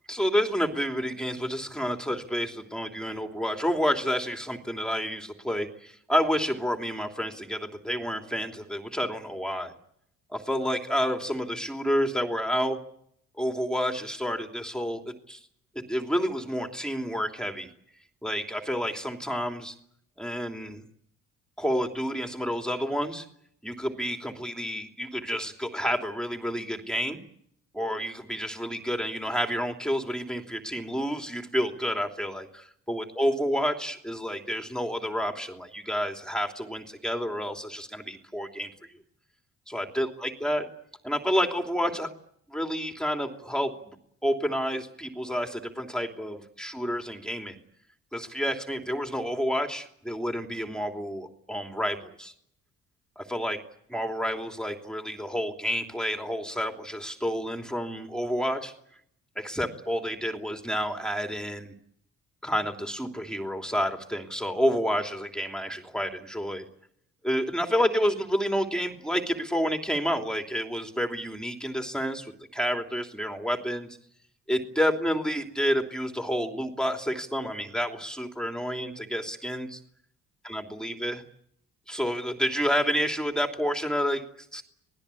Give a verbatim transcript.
So there's been a few video games, but just kind of touch base with on you and Overwatch. Overwatch is actually something that I used to play. I wish it brought me and my friends together, but they weren't fans of it, which I don't know why. I felt like out of some of the shooters that were out, Overwatch it started this whole. It, it it really was more teamwork heavy. Like I feel like sometimes in Call of Duty and some of those other ones, you could be completely. You could just go, have a really really good game, or you could be just really good and you know have your own kills. But even if your team lose, you'd feel good. I feel like. But with Overwatch, is like there's no other option. Like you guys have to win together, or else it's just gonna be a poor game for you. So I did like that, and I feel like Overwatch uh, really kind of helped open eyes people's eyes to different type of shooters and gaming. Because if you ask me, if there was no Overwatch, there wouldn't be a Marvel um, Rivals. I felt like Marvel Rivals, like really the whole gameplay, the whole setup was just stolen from Overwatch. Except all they did was now add in kind of the superhero side of things. So Overwatch is a game I actually quite enjoyed. Uh, and I feel like there was really no game like it before when it came out. Like it was very unique in the sense with the characters and their own weapons. It definitely did abuse the whole loot box system. I mean, that was super annoying to get skins, and I believe it. So, th- did you have any issue with that portion of like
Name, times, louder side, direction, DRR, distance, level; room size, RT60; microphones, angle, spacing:
voice 1, 0.1-9.7 10.3-12.8 13.4-15.0 15.3-15.4 15.9-17.7 18.2-19.7 20.2-20.8 21.6-23.3 23.6-27.2 27.7-38.7 39.7-40.6 41.0-42.1 42.5-44.0 44.2-47.6 48.1-52.3 53.2-53.6 53.9-58.7 59.3-61.7 62.4-66.6 67.2-73.9 74.5-79.8 80.4-81.2 81.9-84.6, equal, ahead, 4 dB, 3.0 m, -29 dB
27.0 x 19.5 x 8.5 m, 0.70 s
cardioid pair, 90°, 30 cm